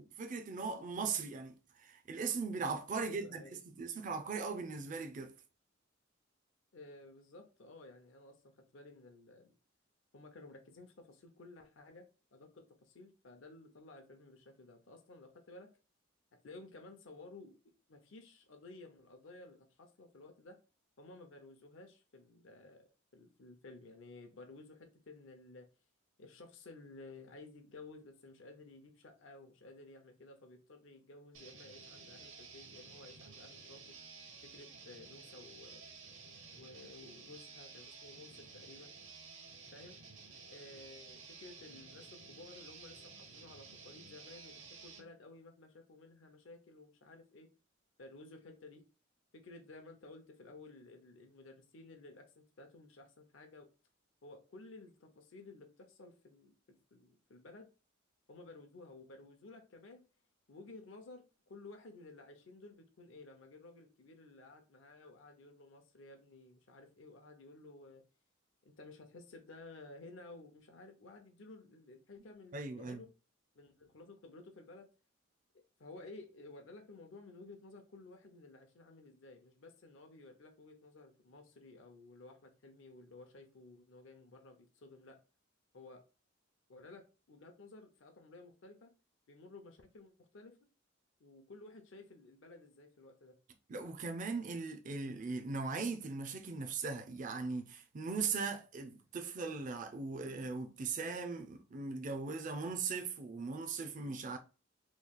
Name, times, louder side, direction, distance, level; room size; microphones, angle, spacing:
voice 1, 0.0-5.3 72.5-73.0 93.7-104.4, right 4 dB, 40° right, 0.4 m, -39 dB
voice 2, 3.0-3.5 6.7-9.5 10.1-15.7 16.4-20.6 21.0-25.7 26.2-33.8 34.5-35.8 36.5-38.9 39.7-40.0 40.5-47.5 48.0-48.8 49.3-53.7 54.2-57.7 58.3-60.0 60.5-61.2 61.5-68.0 68.6-73.1 73.5-74.9 75.8-85.2 85.7-86.0 86.7-88.9 89.3-90.5 91.2-93.3, left 2 dB, 70° left, 0.7 m, -55 dB
sound 1, 31.3-45.1, right 4 dB, 70° right, 0.9 m, -53 dB
3.1 x 2.4 x 3.5 m
head